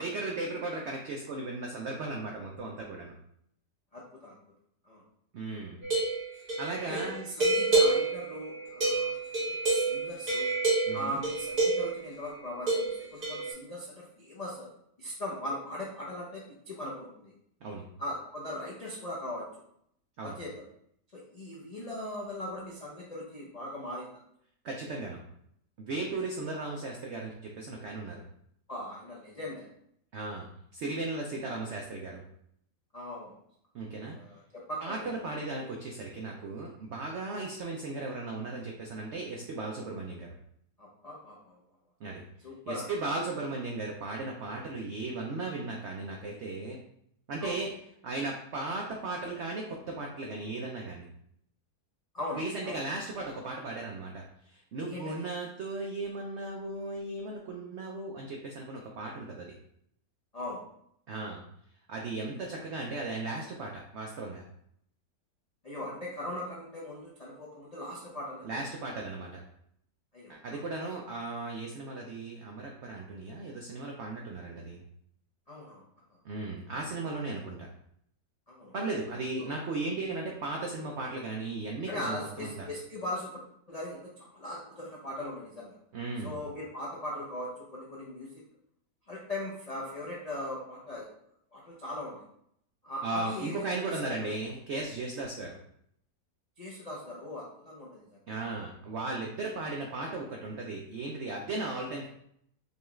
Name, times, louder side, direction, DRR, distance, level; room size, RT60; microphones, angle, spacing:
voice 1, 0.0-3.1 5.3-5.8 6.6-7.2 10.9-11.2 17.6-17.9 20.2-20.4 24.6-25.2 25.8-28.2 30.1-30.5 30.7-32.2 33.7-34.2 34.8-40.3 42.0-42.2 42.7-46.8 47.3-47.7 48.0-51.1 52.4-59.5 61.1-61.4 61.9-64.4 68.4-69.4 70.3-74.8 76.2-77.6 78.7-82.7 85.9-86.4 93.0-95.6 98.3-102.1, right 2 dB, 80° right, 0 dB, 0.6 m, -36 dB
voice 2, 3.9-4.3 4.8-5.0 6.9-9.1 9.7-10.5 10.9-14.7 15.0-17.3 18.0-19.5 20.2-20.7 21.1-24.2 28.7-29.7 32.9-33.3 34.1-35.1 37.3-37.4 40.8-41.6 42.4-42.9 47.4-47.6 52.1-52.8 54.9-55.2 60.3-60.6 65.6-68.6 70.1-70.6 75.5-75.8 78.5-78.7 81.9-83.4 83.7-85.8 86.2-88.4 89.1-91.1 91.5-92.2 92.8-94.3 96.6-98.1 98.4-98.5, left 1 dB, 60° left, -5 dB, 0.4 m, -39 dB
sound 1, 5.8-12.1 12.7-13.5, right 3 dB, 35° right, 1.4 m, -28 dB
5.4 x 2.3 x 3.1 m, 0.71 s
omnidirectional pair, 1.8 m